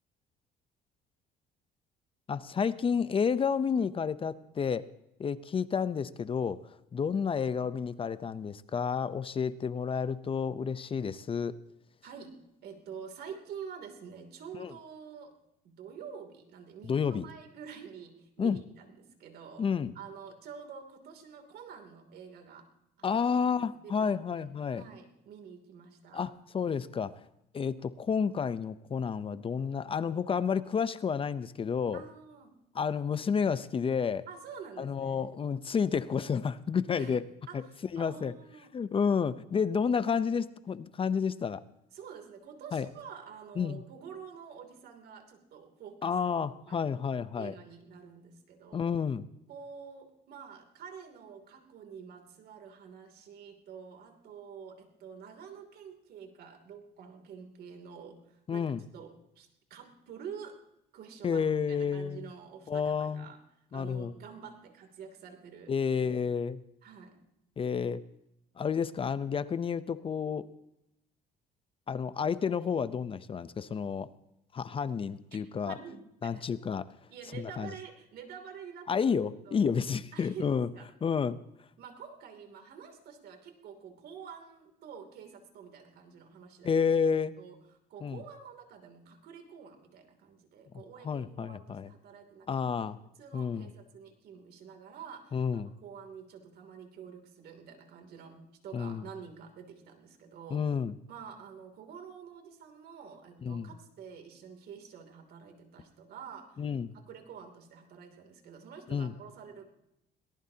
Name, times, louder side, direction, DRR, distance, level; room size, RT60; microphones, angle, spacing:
voice 1, 2.3-4.8 5.2-11.6 14.5-14.7 16.8-17.3 18.4-18.6 19.6-19.9 23.0-24.8 26.1-27.2 27.5-32.0 32.7-34.3 34.8-37.2 37.5-37.6 37.9-38.3 38.7-41.6 42.7-42.9 43.6-43.8 46.0-47.5 48.7-49.3 58.5-58.8 61.2-62.3 62.7-63.3 63.7-64.1 65.7-66.6 67.6-68.0 68.6-70.5 71.9-74.1 74.5-75.8 76.2-76.9 77.3-77.7 78.9-80.7 81.0-81.4 86.6-87.4 88.0-88.2 91.0-91.9 92.5-93.0 93.3-93.7 95.3-95.7 98.7-99.0 100.5-101.0 103.4-103.7 106.6-106.9 108.9-109.1, left 6 dB, 35° left, 14 dB, 0.7 m, -30 dB
voice 2, 12.0-12.4 12.6-15.3 15.6-16.9 17.2-19.7 19.9-22.7 23.0-23.1 23.6-24.4 24.7-26.3 31.9-32.5 34.3-35.2 36.9-37.1 37.5-37.6 38.0-38.7 41.9-46.1 46.7-46.9 47.4-48.9 49.5-60.6 60.9-61.4 61.7-63.4 63.7-65.7 66.8-67.2 75.6-76.3 77.1-79.1 79.5-79.6 80.1-80.9 81.8-86.7 87.4-87.6 87.9-92.5 92.8-100.7 101.1-106.6 106.9-109.7, right 7 dB, 70° right, 5 dB, 2.9 m, -48 dB
22.0 x 18.5 x 2.8 m, 0.83 s
cardioid pair, 110°, 17 cm